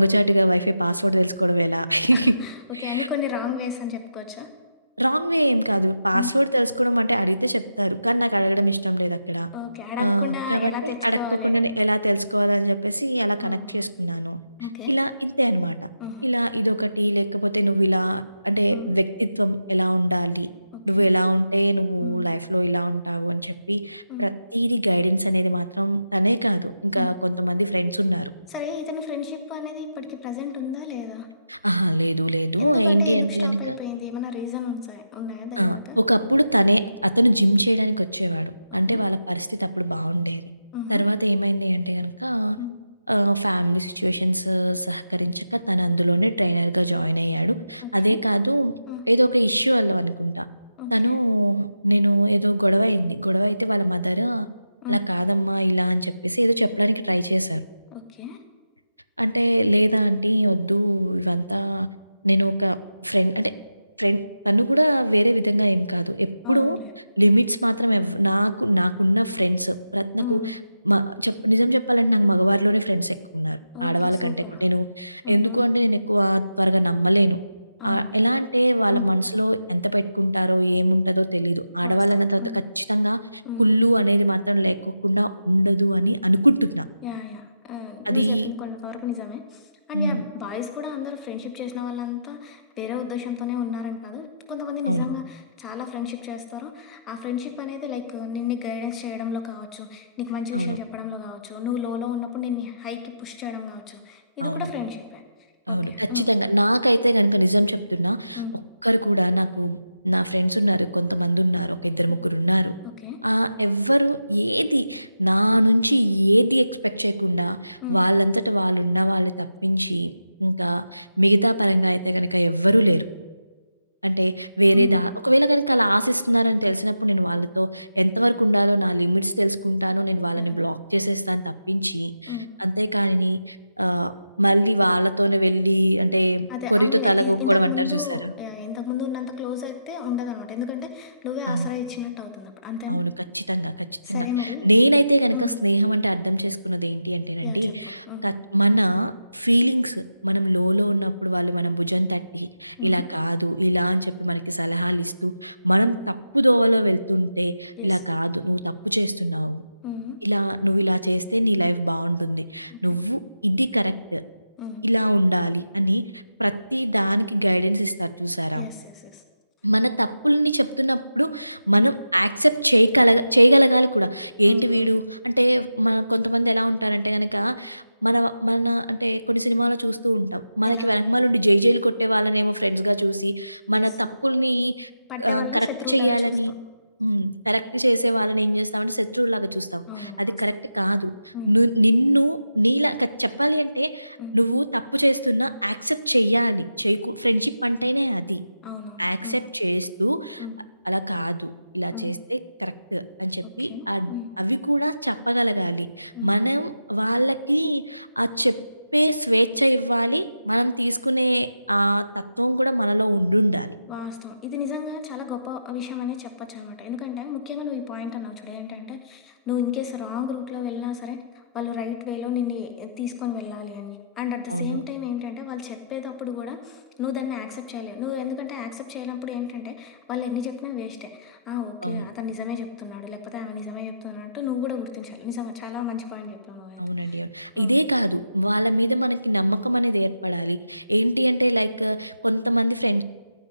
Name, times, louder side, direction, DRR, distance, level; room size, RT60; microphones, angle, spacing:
voice 1, 0.0-2.3 2.8-3.1 5.0-9.5 10.0-14.4 14.9-15.8 16.2-20.5 20.9-28.3 31.5-33.8 35.6-40.4 40.9-42.6 43.1-48.8 49.1-50.5 50.9-54.5 54.9-57.6 59.2-61.9 62.2-62.8 63.0-63.5 64.0-66.8 67.2-70.6 70.8-77.4 77.8-86.9 88.1-88.5 89.9-90.2 94.9-95.1 100.5-100.8 104.4-104.7 105.7-108.4 108.8-109.8 110.0-112.7 113.2-120.1 120.4-123.1 124.0-138.3 141.5-141.7 142.9-159.6 160.2-164.2 164.8-168.7 169.6-184.9 185.2-186.5 187.0-191.1 191.5-198.4 199.0-200.5 200.9-208.6 208.9-213.8 224.5-224.8 231.8-232.1 236.8-243.0, right 1 dB, 90° right, 13 dB, 0.5 m, -22 dB
voice 2, 2.1-4.5 6.1-6.3 9.5-11.6 13.4-13.8 14.6-14.9 16.0-16.2 18.7-18.9 20.7-21.1 22.0-22.2 24.1-24.3 26.9-27.1 28.5-31.3 32.6-36.0 38.9-39.0 40.7-41.0 42.6-42.7 47.8-48.2 48.9-49.0 50.8-51.2 54.8-55.0 57.9-58.4 66.4-66.9 70.2-70.6 73.7-74.6 75.2-75.6 77.8-78.3 78.9-79.1 81.8-82.6 83.4-83.7 87.0-105.2 105.7-106.3 108.3-108.5 113.0-113.2 117.8-118.0 124.7-125.1 130.3-130.7 132.3-132.5 136.5-143.0 144.0-144.7 145.3-145.6 147.4-147.7 148.1-148.3 152.8-153.1 157.8-158.0 159.8-160.2 162.7-162.8 164.6-164.9 168.5-169.2 171.7-171.9 174.4-174.9 180.6-181.0 183.7-183.9 185.1-186.3 189.9-190.4 191.3-191.7 194.2-194.3 198.6-199.4 200.4-200.6 201.9-202.1 203.4-204.3 206.1-206.6 213.9-237.2 237.5-237.7, left 8 dB, 30° left, 5 dB, 1.7 m, -32 dB
14.5 x 5.4 x 9.6 m, 1.4 s
figure-of-eight pair, 90°, 0 cm